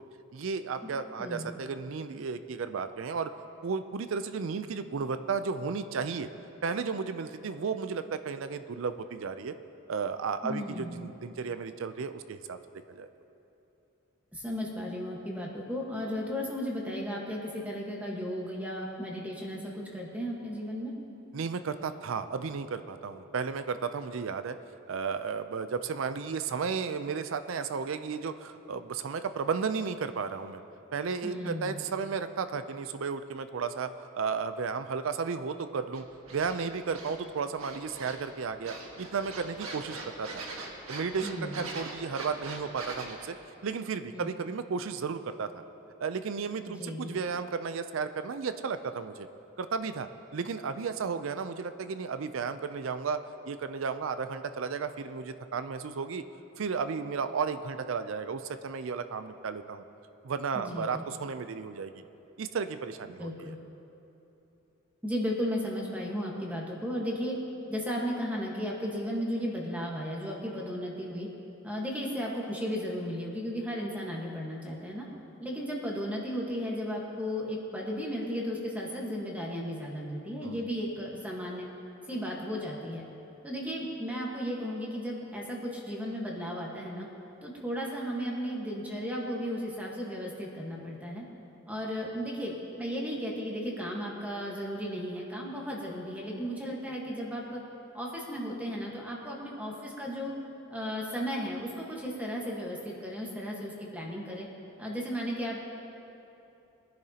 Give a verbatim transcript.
ये आप क्या कहा जा सकता है अगर नींद अ, की अगर बात करें और पू पूरी तरह से जो नींद की जो गुणवत्ता जो होनी चाहिए, पहले जो मुझे मिलती थी वो मुझे लगता है कहीं न कहीं दुर्लभ होती जा रही है। अ, अ, अभी की जो जिन हुँ। दिनचर्या मेरी चल रही है उसके हिसाब से देखा जाए तो। समझ पा रही हूँ आपकी बातों को और थोड़ा-सा मुझे बताइएगा आप क्या किसी तरीके का योग या मेडिटेशन ऐसा कुछ करते हैं अपने जीवन में? नहीं, मैं करता था, अभी नहीं कर पाता हूँ। पहले मैं करता था, मुझे याद है अ अ, ब जब से मान लीजिए ये समय मेरे साथ ना ऐसा हो गया कि ये जो अ, ब समय का प्रबंधन ही नहीं कर पा रहा हूँ मैं। पहले एक तय हुँ। समय मैं रखता था कि नहीं सुबह उठ के मैं थोड़ा-सा अ अ, व्यायाम हल्का-सा भी हो तो कर लूँ। व्यायाम नहीं भी कर पाऊँ तो थोड़ा-सा मान लीजिए सैर करके आ गया, इतना मैं करने की कोशिश करता था। मेडिटेशन का ख़ैर हुँ। छोड़ दीजिए हर बार नहीं हो पाता था मुझसे, लेकिन फिर भी कभी-कभी मैं कोशिश ज़रूर करता था। अ, लेकिन नियमित रूप से कुछ जी। व्यायाम करना या सैर करना ये अच्छा लगता था मुझे, करता भी था। लेकिन अभी ऐसा हो गया ना मुझे लगता है कि नहीं अभी व्यायाम करने जाऊँगा, ये करने जाऊँगा, आधा घंटा चला जाएगा, फिर मुझे थकान महसूस होगी, फिर अभी मेरा और एक घंटा चला जाएगा, उससे अच्छा मैं ये वाला काम निपटा लेता हूँ, वरना ब रात को जी, सोने में देरी हो जाएगी। इस तरह की परेशानी होती है। बिल्कुल। जी, बिल्कुल, मैं समझ पाई हूँ आपकी बातों को और देखिए, जैसा आपने कहा ना कि आपके जीवन में जो ये बदलाव आया, जो आपकी पदोन्नति हुई अ, देखिए इससे आपको खुशी भी ज़रूर मिली होगी क्योंकि हर इंसान आगे बढ़ना चाहता है ना। लेकिन जब पदोन्नति होती है, जब आपको एक पद भी मिलती है, तो उसके साथ-साथ ज़िम्मेदारियाँ भी ज़्यादा मिलती हैं, ये हुँ, भी एक सामान्य-सी बात हो जाती है। तो देखिए, मैं आपको ये कहूँगी कि जब ऐसा कुछ जीवन में बदलाव आता है ना, तो थोड़ा-सा हमें अपनी दिनचर्या को भी उस हिसाब से व्यवस्थित करना पड़ता है। और देखिए, मैं ये नहीं कहती कि देखिए काम आपका ज़रूरी नहीं है, काम बहुत ज़रूरी है, लेकिन मुझे लगता है कि जब आप ऑफ़िस में होते हैं ना, तो आपको अपने ऑफ़िस का जो अ, समय है, उसको कुछ इस तरह से व्यवस्थित करें, उस तरह से उसकी प्लानिंग करें। अ, जैसे माने कि आप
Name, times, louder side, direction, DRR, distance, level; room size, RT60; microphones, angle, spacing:
voice 1, 0.3-3.3 3.6-6.3 6.6-9.5 9.9-12.6 12.9-13.1 21.3-24.6 24.9-30.6 30.9-36.0 36.3-40.4 40.9-43.4 43.6-45.6 46.0-49.3 49.6-53.2 53.5-56.2 56.6-59.8 60.2-61.9 62.4-63.5 80.4-80.6, right 5 dB, 70° right, 10 dB, 0.4 m, -33 dB
voice 2, 1.2-1.5 10.4-11.1 14.3-20.9 31.2-31.8 41.2-41.6 44.1-44.3 46.7-47.1 60.5-61.0 63.2-63.6 65.0-67.4 67.7-71.3 71.6-75.0 75.4-81.7 82.1-83.0 83.4-87.1 87.4-91.2 91.7-97.6 97.9-100.3 100.7-104.5 104.8-105.7, equal, 5° right, -3 dB, 1.3 m, -35 dB
Multiple Organ Scratches, 35.9-37.2 37.6-38.3 38.6-43.2, right 2 dB, 85° right, 1.5 m, -42 dB
21.5 x 10.5 x 2.9 m, 3.0 s
head